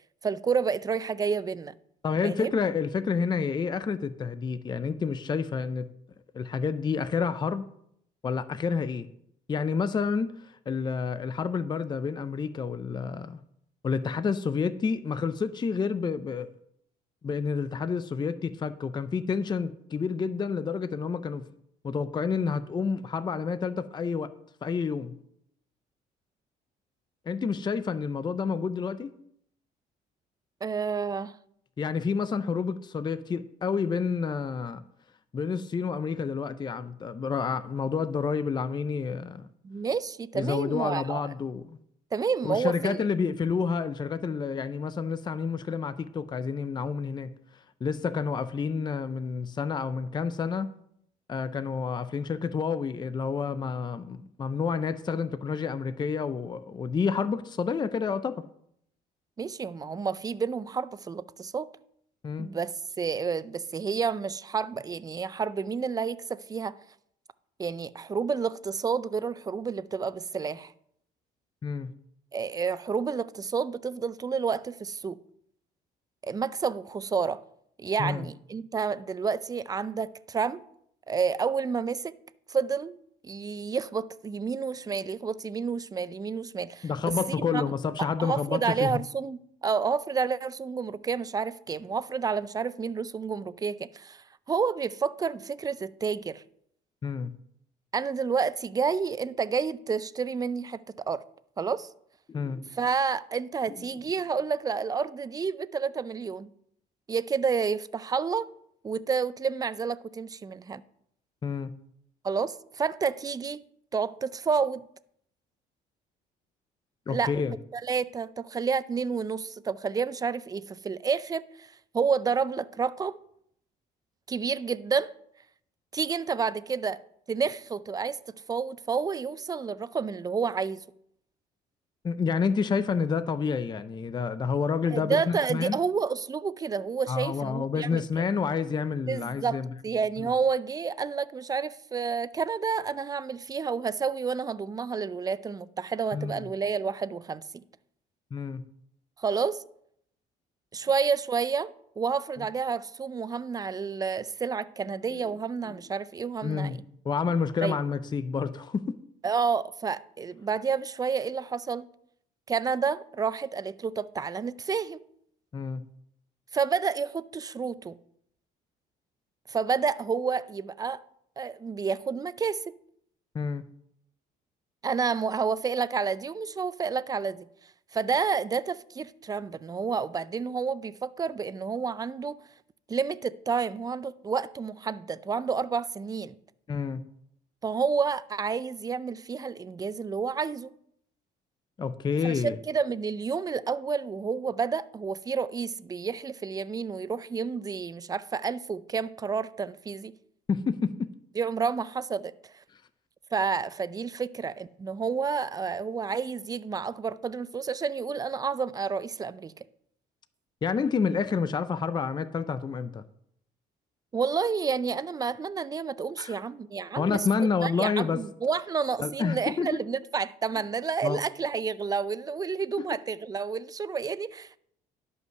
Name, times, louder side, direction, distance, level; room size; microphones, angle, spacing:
voice 1, 0.2-1.7 2.2-2.5 30.6-31.3 39.6-41.2 42.1-43.1 59.4-61.7 62.4-62.7 63.0-66.7 67.6-70.7 72.3-75.2 76.2-77.4 77.8-80.6 81.1-82.1 82.5-83.0 83.2-86.9 87.4-87.6 88.0-96.4 97.9-101.2 101.6-101.9 102.7-106.5 107.1-108.5 108.8-110.8 112.2-113.6 113.9-114.8 117.1-117.3 117.7-121.7 121.9-123.2 124.3-125.1 125.9-127.0 127.3-128.2 128.5-130.8 134.9-138.0 139.1-139.6 139.8-147.6 149.2-149.6 150.7-151.7 152.0-156.7 157.6-157.8 159.2-161.9 162.5-165.0 166.5-168.0 169.5-171.0 171.4-172.6 174.8-177.5 177.9-182.4 182.9-186.3 187.6-190.7 192.2-200.1 201.4-202.3 203.3-209.5 214.1-224.6, right 5 dB, 20° right, 0.4 m, -30 dB
voice 2, 2.0-5.9 6.3-7.6 8.2-9.1 9.5-13.4 13.8-16.5 17.2-21.4 21.8-24.3 24.6-25.2 27.3-29.1 31.8-34.8 35.3-39.5 40.3-41.8 42.4-47.3 47.8-50.7 51.3-58.3 62.2-62.5 71.6-71.9 78.0-78.3 86.8-89.0 97.0-97.3 102.3-102.7 103.8-103.9 111.4-111.7 117.1-117.6 132.0-135.8 137.1-139.7 140.2-140.3 146.1-146.5 148.3-148.6 152.4-152.5 155.1-155.3 155.7-155.8 156.4-156.8 157.0-159.0 165.5-165.8 173.3-173.6 186.7-187.0 191.8-192.6 200.5-201.1 210.6-213.0 216.2-216.4 217.0-218.2 219.0-219.8 221.0-221.2, left 5 dB, 25° left, 0.5 m, -29 dB
11.5 x 5.4 x 6.5 m
cardioid pair, 110°, 17 cm